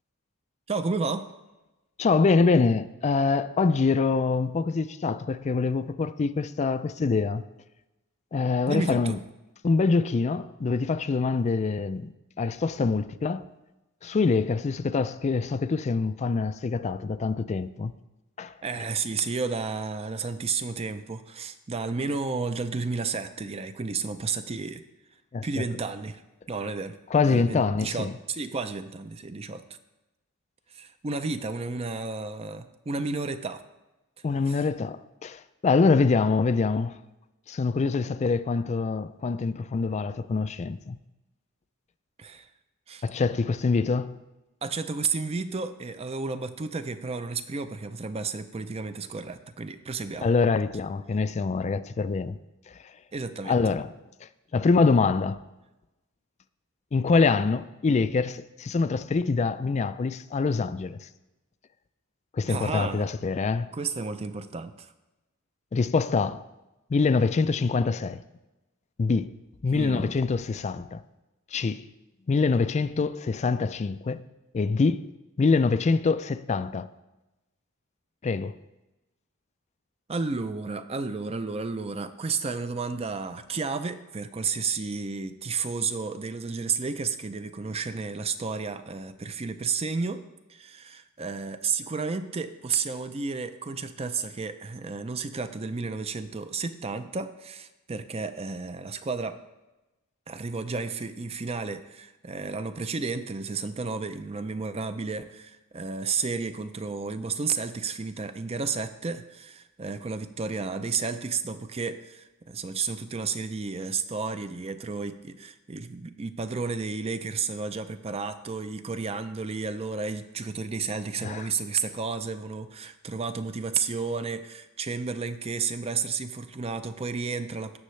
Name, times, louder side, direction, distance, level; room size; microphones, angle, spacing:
voice 1, 0.7-1.3 8.7-9.2 18.6-24.8 25.4-26.2 26.5-27.0 27.2-29.6 30.7-33.6 34.5-34.6 42.2-42.5 42.9-43.0 44.6-50.3 53.1-53.6 62.5-63.1 63.7-64.9 69.7-70.1 80.1-90.2 90.5-99.4 100.3-127.8, right 4 dB, 25° right, 0.5 m, -32 dB
voice 2, 2.0-7.4 8.3-9.2 9.6-12.1 12.4-13.5 14.0-17.9 18.4-18.5 25.3-25.6 27.1-28.1 34.2-37.0 37.5-41.0 43.0-44.2 50.2-52.4 52.7-52.8 53.4-53.9 54.2-55.4 56.9-61.1 62.3-63.7 65.7-66.4 66.9-68.2 69.0-69.3 69.6-71.0 71.5-71.8 72.3-74.2 74.5-75.1 75.4-76.9 78.2-78.6 121.2-121.5, left 4 dB, 30° left, 0.3 m, -25 dB
16.5 x 6.4 x 3.2 m
head